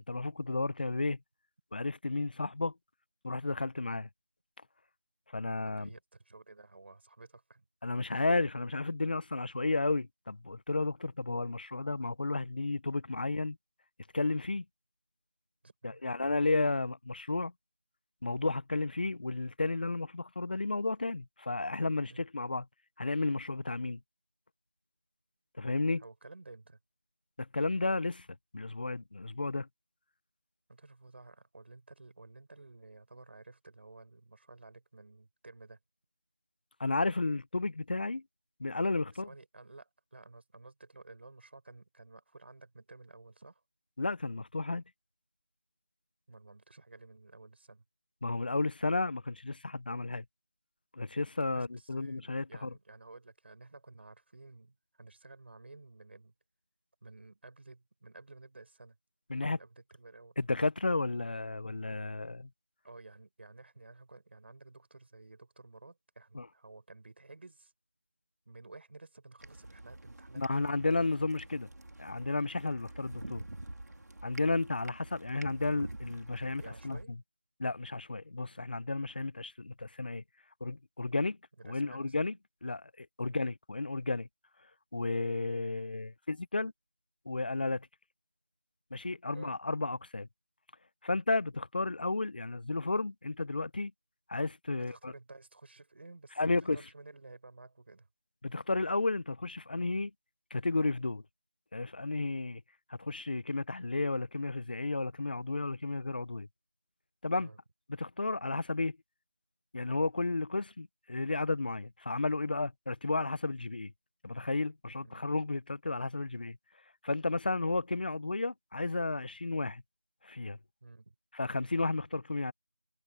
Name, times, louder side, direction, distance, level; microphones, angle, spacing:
voice 1, 0.1-1.2 1.7-2.7 3.2-4.1 5.3-5.9 7.8-13.6 14.1-14.6 15.8-17.5 18.2-22.6 23.0-24.0 25.6-26.0 27.4-28.3 28.5-29.7 36.8-38.2 38.6-39.3 44.0-44.8 48.2-50.2 50.9-52.7 59.3-59.6 60.4-62.5 66.3-66.5 70.3-71.7 72.0-73.4 74.2-77.2 77.6-80.2 80.6-81.4 81.6-82.3 82.6-84.3 84.9-86.7 87.2-87.9 88.9-90.3 91.0-93.9 94.3-95.1 96.4-96.8 98.4-100.1 100.5-101.2 101.7-102.6 102.9-106.5 107.2-107.5 108.0-109.0 109.7-113.9 114.2-116.6 117.0-119.8 120.2-120.6 121.3-122.5, left 3 dB, 30° left, 1.1 m, -32 dB
voice 2, 5.8-7.7 15.6-16.0 22.1-22.2 26.0-26.8 30.7-35.8 39.1-43.6 46.3-47.8 51.5-56.3 57.0-59.0 59.3-60.3 62.8-67.7 68.4-70.8 76.6-77.1 81.6-82.4 83.2-83.4 89.3-89.5 94.7-98.1 107.3-107.6 114.9-115.4 120.8-121.1, right 3 dB, 35° right, 5.2 m, -53 dB
sound 1, 69.4-77.0, right 1 dB, 65° right, 4.7 m, -47 dB
figure-of-eight pair, 175°, 10 cm